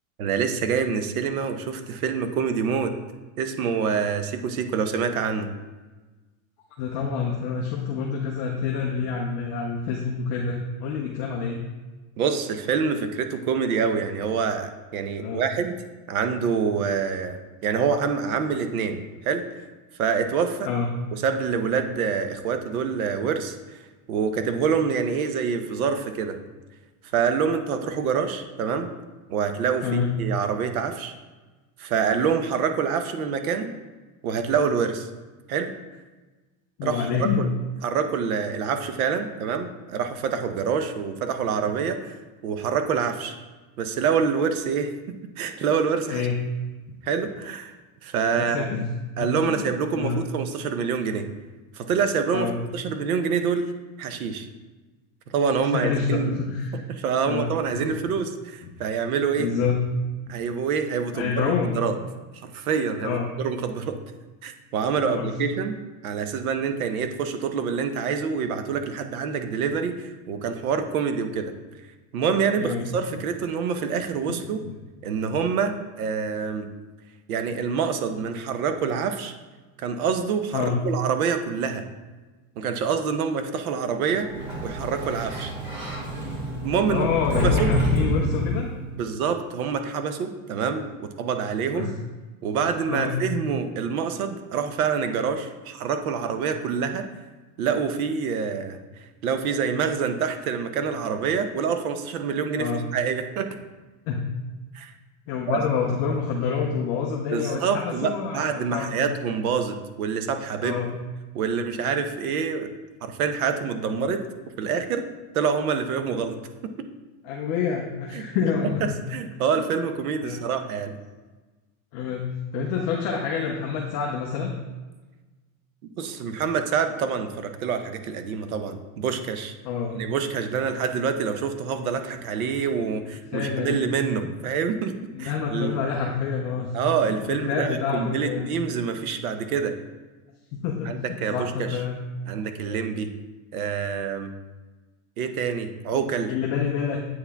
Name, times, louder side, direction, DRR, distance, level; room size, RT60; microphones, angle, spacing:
voice 1, 0.2-2.9 3.4-5.5 12.2-15.7 16.1-19.5 20.0-20.7 21.1-23.8 24.1-26.4 27.1-28.9 29.3-31.1 31.8-33.7 34.2-35.1 35.5-35.7 36.8-37.5 37.8-42.2 42.4-43.4 43.8-46.3 47.0-47.7 48.0-48.7 49.2-51.3 51.7-53.7 54.0-54.5 55.3-56.4 56.7-59.5 60.3-62.0 62.4-64.0 64.4-71.5 72.1-74.6 75.0-76.7 77.3-79.3 79.8-81.9 82.6-84.3 84.6-85.5 86.6-87.1 87.4-87.7 89.0-91.9 92.4-97.1 97.6-103.5 104.7-104.9 105.5-105.6 107.3-110.8 111.3-112.7 113.0-114.2 114.6-115.0 115.3-116.9 118.1-118.2 119.1-120.9 125.8-129.5 129.9-135.7 136.7-139.8 140.8-141.8 142.3-143.1 143.5-144.3 145.2-146.3, right 6 dB, 85° right, 8 dB, 0.9 m, -26 dB
voice 2, 6.8-11.6 15.2-15.4 20.7-20.9 29.8-30.1 36.8-37.4 46.1-46.4 48.3-48.9 49.2-49.6 50.0-50.2 52.3-52.6 55.6-56.8 57.3-57.5 57.9-58.0 58.6-58.7 59.4-59.8 60.1-60.2 61.1-61.8 63.0-63.3 65.0-65.3 72.6-72.9 74.3-74.7 80.5-80.8 86.9-88.7 91.7-91.9 92.9-93.2 102.6-102.9 104.1-104.2 105.3-109.0 110.6-110.9 117.2-118.9 119.6-119.7 120.2-120.4 121.9-124.5 129.6-130.0 133.3-133.9 135.1-136.7 137.0-138.4 140.5-142.0 145.9-147.0, left 6 dB, 30° left, -1 dB, 0.4 m, -27 dB
Sliding door, 84.2-88.9, equal, 25° right, 1.2 m, -27 dB
8.5 x 4.7 x 3.4 m, 1.2 s
supercardioid pair, 165°, 42 cm